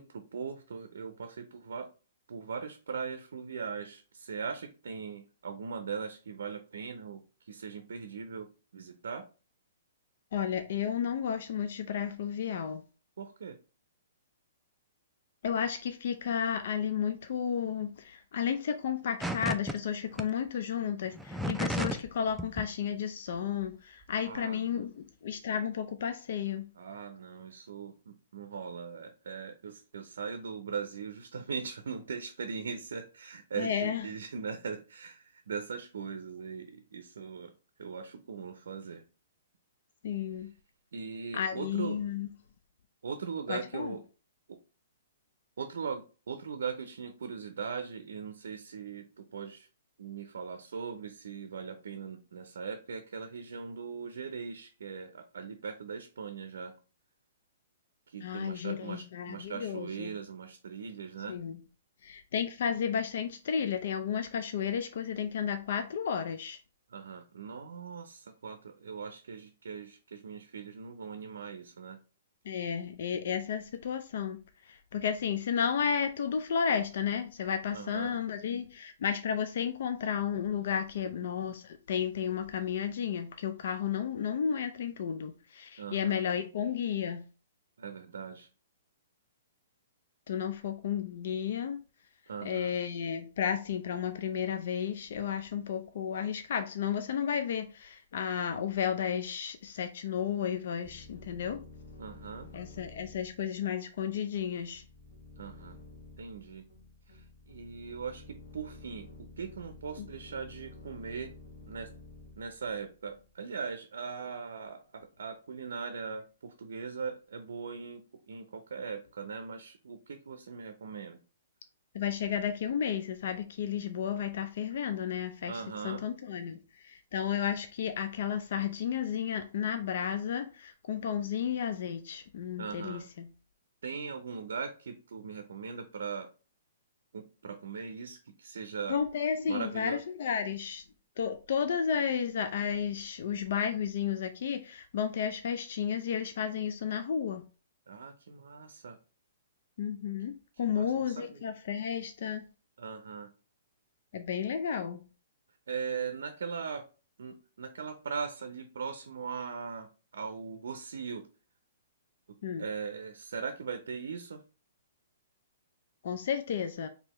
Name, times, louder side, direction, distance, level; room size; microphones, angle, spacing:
voice 1, 0.0-1.9 2.3-9.3 13.2-13.6 24.3-24.9 26.8-37.5 37.8-39.0 40.9-42.0 43.0-44.0 44.5-44.6 45.6-49.7 50.0-56.7 58.1-61.4 66.9-72.0 77.7-78.2 85.8-86.2 87.8-88.5 92.3-92.8 102.0-102.5 105.4-105.8 106.2-106.6 107.1-111.3 111.7-111.9 112.4-121.2 125.4-126.1 132.6-133.1 133.8-136.3 137.1-139.0 139.5-140.0 147.9-149.0 150.6-151.5 152.8-153.3 155.7-156.9 157.2-161.3 162.3-164.4, right 5 dB, 75° right, 0.5 m, -40 dB
voice 2, 10.3-12.8 15.4-26.6 33.6-34.1 40.0-40.5 41.3-42.3 43.5-43.9 58.2-60.1 61.3-61.6 62.0-66.6 72.5-87.3 90.3-91.8 92.4-101.6 102.5-104.8 110.0-110.1 121.9-133.3 138.9-140.8 141.2-147.4 149.8-152.4 154.1-155.1 162.4-162.6 166.0-166.9, left 8 dB, 60° left, 0.4 m, -33 dB
sound 1, 19.2-19.8 20.2-20.3 21.1-22.1 22.4-22.7, equal, 5° right, 0.4 m, -33 dB
sound 2, 100.8-113.3, left 2 dB, 85° left, 1.2 m, -51 dB
4.4 x 2.7 x 3.0 m
hypercardioid pair, 125°, 0 cm